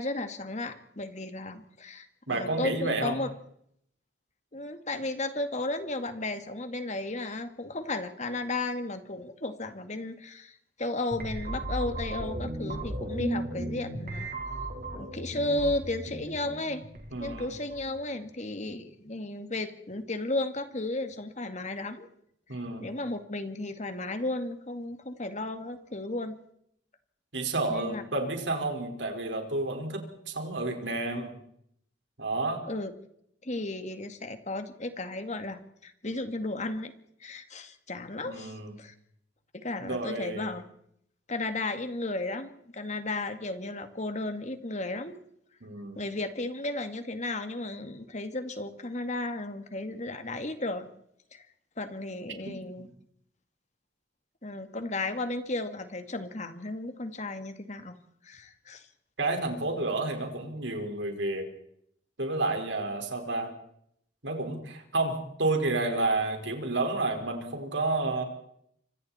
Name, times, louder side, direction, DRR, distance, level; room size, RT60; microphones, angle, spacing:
voice 1, 0.0-3.3 4.5-14.3 14.9-16.8 17.2-22.1 22.5-26.4 27.7-28.0 32.7-32.9 33.4-36.9 37.2-38.9 39.5-40.6 41.3-45.2 46.0-50.9 51.3-51.5 51.8-52.9 54.4-58.0 58.2-58.8, left 2 dB, 40° left, 8 dB, 2.1 m, -34 dB
voice 2, 2.3-3.1 17.1-17.5 22.5-22.9 27.3-31.3 32.2-32.6 38.2-38.7 39.8-40.5 45.6-46.0 52.5-52.9 59.2-61.5 62.2-63.5 64.2-68.2, right 2 dB, 80° right, 3 dB, 5.0 m, -30 dB
sound 1, 11.1-18.0, right 1 dB, 45° right, 4.1 m, -36 dB
27.0 x 25.5 x 4.4 m, 0.71 s
head